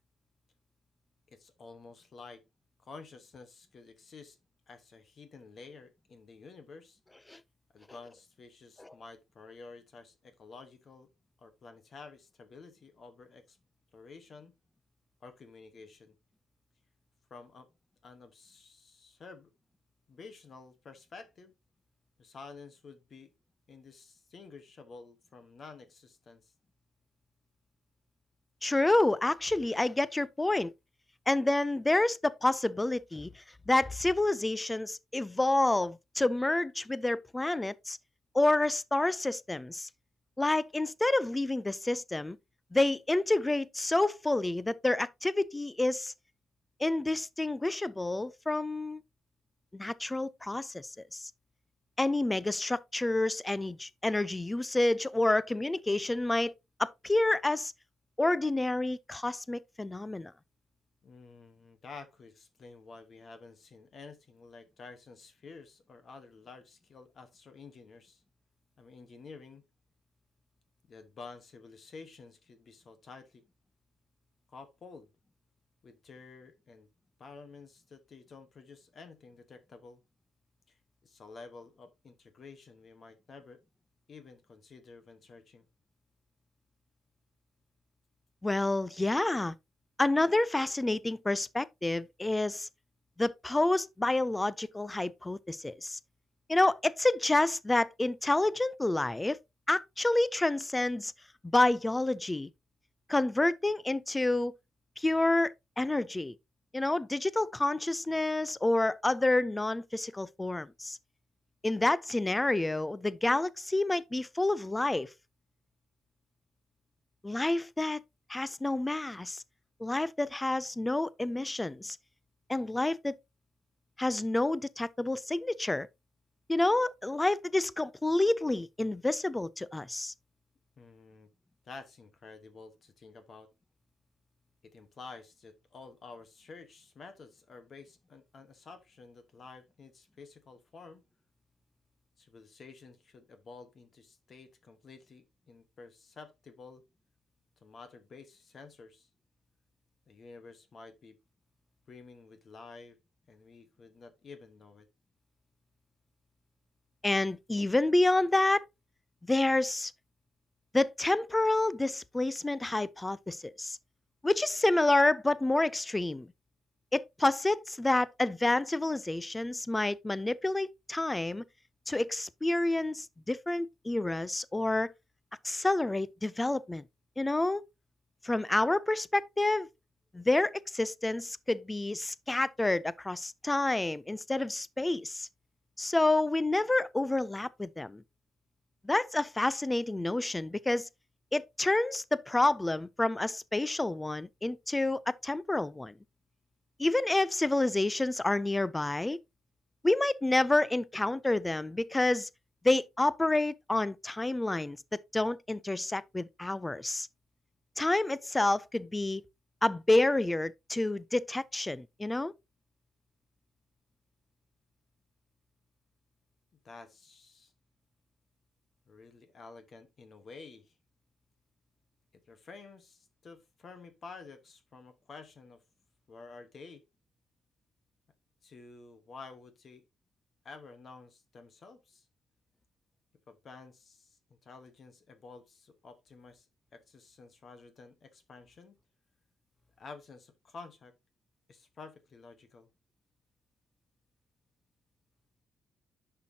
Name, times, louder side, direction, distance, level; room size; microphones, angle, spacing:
voice 1, 1.3-2.4 2.9-4.4 4.7-7.0 7.7-11.1 11.4-13.6 13.9-14.6 15.2-16.1 17.3-17.7 18.0-19.5 20.1-21.5 22.2-23.3 23.7-26.5 61.0-68.2 68.8-69.6 70.9-73.4 74.5-75.1 75.8-76.9 77.2-80.0 80.7-83.6 84.1-85.6 130.8-131.3 131.6-133.5 134.6-141.0 142.2-146.8 147.6-149.1 150.1-151.2 151.9-153.0 153.3-154.9 216.6-217.5 218.9-220.8 222.1-225.6 226.1-226.8 228.4-229.8 230.4-232.1 233.3-236.5 236.7-238.8 239.8-240.9 241.5-242.7, left 4 dB, 35° left, 1.0 m, -51 dB
voice 2, 28.6-30.7 31.3-38.0 38.3-39.9 40.4-42.4 42.7-46.1 46.8-49.0 49.7-51.3 52.0-56.5 56.8-57.7 58.2-60.3 88.4-89.5 90.0-92.7 93.2-96.0 96.5-99.4 99.7-101.1 101.4-102.5 103.1-104.5 105.0-106.3 106.7-111.0 111.6-115.1 117.2-118.0 118.3-119.4 119.8-122.0 122.5-123.2 124.0-125.9 126.5-130.1 157.0-158.6 159.3-159.9 160.7-163.8 164.2-166.3 166.9-171.4 171.9-174.9 175.4-176.8 177.2-177.6 178.2-179.7 180.1-185.3 185.8-188.0 188.8-190.9 191.3-195.9 196.8-199.2 199.8-202.3 202.6-207.1 207.8-209.3 209.6-212.3, left 2 dB, 10° left, 0.3 m, -29 dB
10.5 x 5.6 x 2.7 m
cardioid pair, 180°, 0 cm